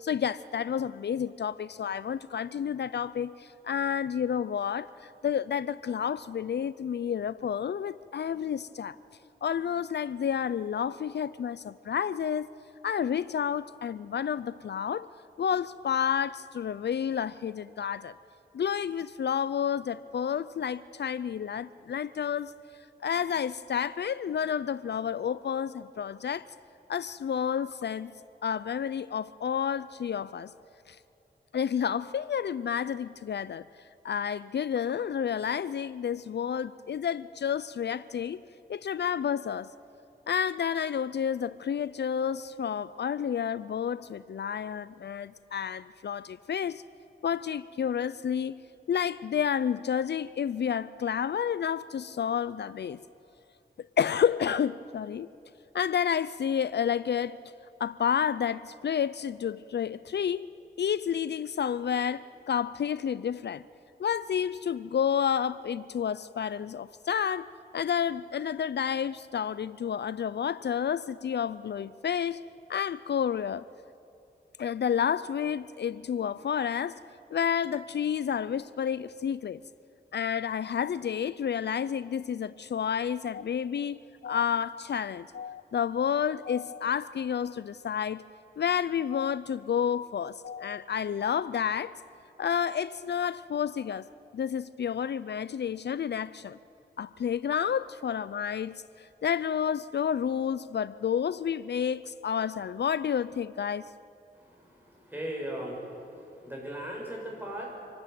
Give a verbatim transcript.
So yes, that was amazing topic, so I want to continue that topic. And you know what, the that the clouds beneath me ripple with every step, almost like they are laughing at my surprises. I reach out and one of the cloud walls parts to reveal a hidden garden, glowing with flowers that pulse like tiny lan- lanterns. As I step in, one of the flower opens and projects a small sense, a memory of all three of us, like laughing and imagining together. I giggle, realizing this world isn't just reacting, it remembers us. And then I notice the creatures from earlier, birds with lion, heads, and floating fish, watching curiously, like they are judging if we are clever enough to solve the maze. Sorry. And then I see uh, like a, a path that splits into three, three, each leading somewhere completely different. One seems to go up into a spirals of sand, and then another dives down into an underwater city of glowing fish and coral. And the last wades into a forest where the trees are whispering secrets. And I hesitate, realizing this is a choice and maybe a challenge. The world is asking us to decide where we want to go first. And I love that uh, it's not forcing us. This is pure imagination in action. A playground for our minds that knows no rules but those we make ourselves. What do you think, guys? Hey, um, the glance at the path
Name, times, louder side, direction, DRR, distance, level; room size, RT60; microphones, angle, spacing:
voice 1, 0.0-9.0 9.4-12.5 12.8-15.1 15.4-18.1 18.5-22.5 23.0-26.5 26.9-28.1 28.4-30.5 30.9-31.0 31.5-33.6 34.0-38.4 38.7-39.7 40.3-46.8 47.2-48.6 48.9-53.0 54.0-55.3 55.7-57.4 57.8-60.5 60.8-63.6 64.0-67.5 67.7-72.4 72.7-73.6 74.6-77.0 77.3-79.6 80.1-88.2 88.6-91.9 92.4-94.1 94.3-96.6 97.0-103.9, left 8 dB, 70° left, 17 dB, 0.4 m, -30 dB
voice 2, 105.1-105.8 106.4-107.7, right 1 dB, 10° right, -2 dB, 6.9 m, -36 dB
26.0 x 12.5 x 9.2 m, 2.8 s
wide cardioid pair, 80°, 18 cm